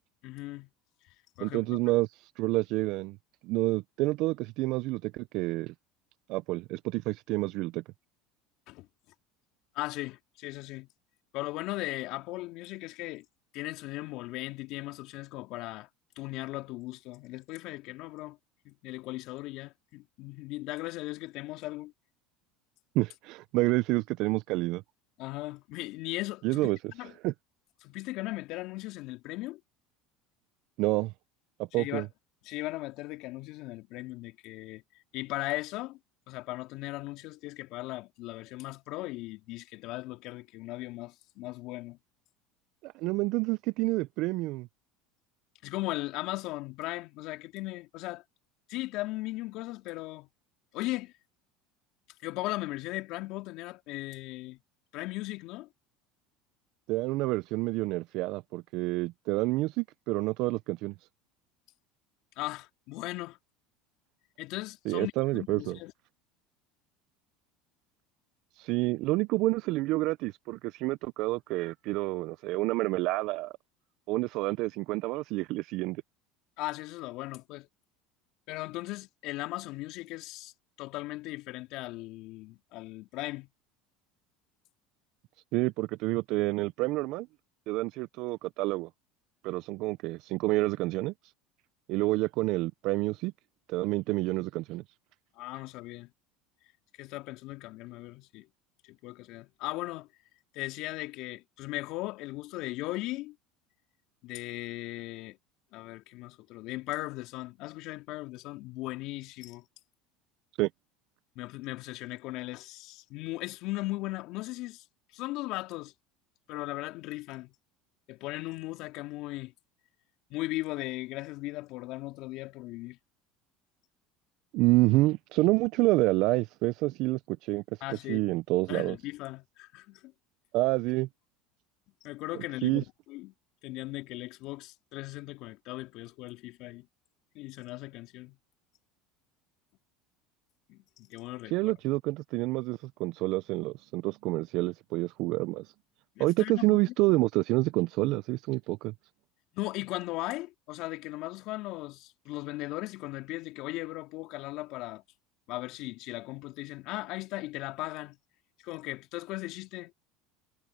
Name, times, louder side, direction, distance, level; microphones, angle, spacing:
voice 1, 0.2-0.7 1.4-1.8 8.7-8.9 9.7-10.9 11.3-13.2 13.5-15.9 16.2-18.4 18.6-21.9 25.2-27.1 27.8-29.6 31.7-32.1 32.4-34.8 35.1-36.0 36.3-42.0 45.6-48.2 48.7-50.3 50.7-51.1 52.2-54.6 54.9-55.7 62.4-63.4 64.4-65.9 76.6-77.7 78.5-80.5 80.8-83.5 95.3-96.1 97.0-98.5 98.8-100.1 100.5-103.3 104.2-105.4 105.7-109.6 111.3-114.8 115.1-115.9 116.5-117.5 118.1-119.5 120.3-123.0 127.8-128.3 128.7-130.1 132.0-133.3 133.6-136.9 137.3-138.4 140.7-141.7 146.2-146.8 149.5-155.0 155.5-158.2 158.6-159.9, left 19 dB, 60° left, 2.9 m, -38 dB
voice 2, 1.4-2.1 2.4-3.2 3.4-5.7 6.3-7.8 22.9-24.8 26.4-26.8 27.2-27.3 30.8-31.1 31.6-32.1 42.8-44.7 56.9-60.9 64.9-65.8 68.6-73.5 74.1-76.0 85.5-87.3 87.7-88.9 89.4-91.1 91.9-93.3 93.7-94.8 110.6-110.7 124.5-127.6 128.1-129.0 130.5-131.1 132.6-132.8 141.5-145.7 146.2-148.9, right 20 dB, 60° right, 0.8 m, -28 dB
hypercardioid pair, 80°, 0 cm